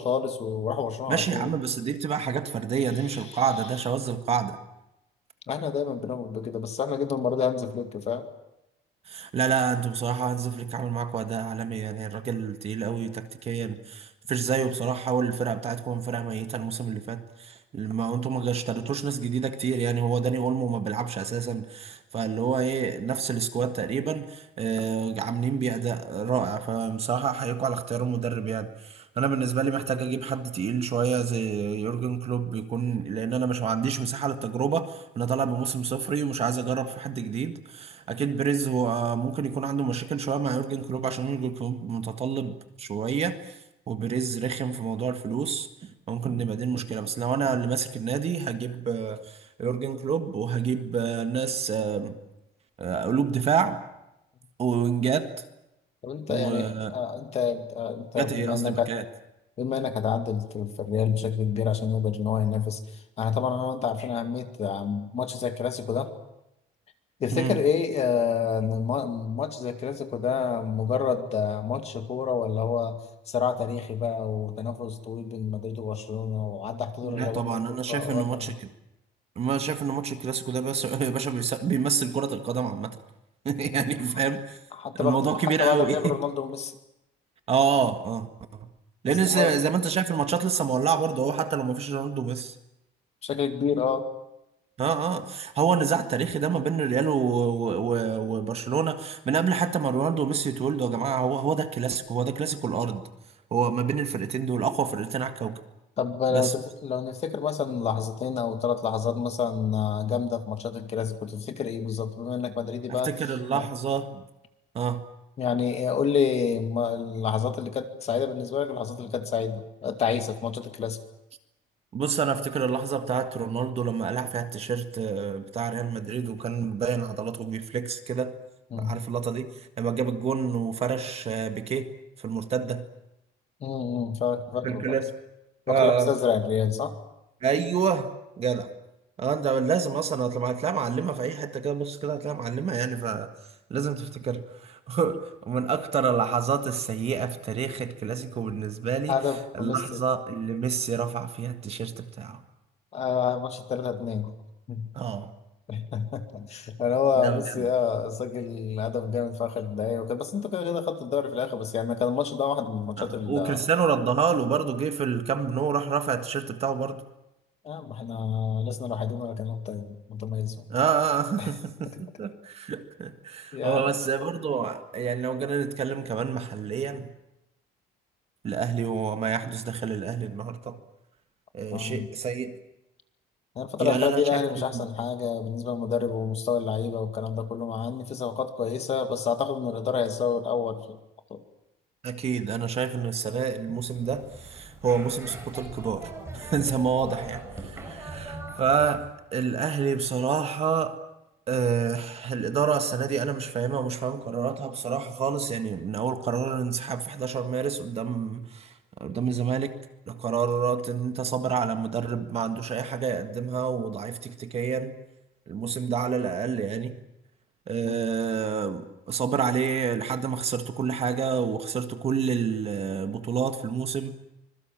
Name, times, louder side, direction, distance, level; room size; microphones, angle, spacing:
voice 1, 0.0-1.5 3.1-3.4 5.5-8.3 56.0-58.9 59.6-66.1 67.2-73.0 73.3-77.6 77.9-78.5 83.7-83.8 84.8-86.7 89.1-89.5 93.2-94.1 106.0-113.1 113.5-113.7 115.4-121.0 128.7-129.0 133.6-134.8 135.7-136.9 149.1-150.0 152.9-154.3 154.7-154.9 155.7-163.6 167.6-170.7 171.4-171.5 172.0-172.1 173.5-173.8 181.7-182.1 183.6-191.0 191.3-191.4 217.8-217.9, left 7 dB, 35° left, 2.2 m, -28 dB
voice 2, 1.1-4.6 9.1-43.6 43.9-52.2 52.8-53.8 54.6-55.3 56.3-56.9 58.2-59.0 67.3-67.6 77.0-78.5 79.4-83.0 83.5-84.6 85.0-86.1 87.5-88.3 89.0-92.6 94.8-103.1 103.5-105.6 106.3-106.5 112.9-114.2 114.8-115.0 121.9-128.3 128.8-131.9 132.2-132.8 134.6-135.1 135.7-136.1 137.4-138.7 139.2-143.3 143.7-149.1 149.5-152.4 154.9-155.3 157.2-157.5 163.0-167.0 170.7-177.1 178.4-180.8 181.5-182.6 183.8-184.7 192.0-201.0 201.5-208.7 209.0-209.8 210.1-214.9 215.5-216.9 217.7-224.1, right 7 dB, 35° right, 1.6 m, -28 dB
sound 1, 193.7-199.1, right 2 dB, 15° right, 5.2 m, -41 dB
25.5 x 22.0 x 7.5 m
cardioid pair, 165°, 19 cm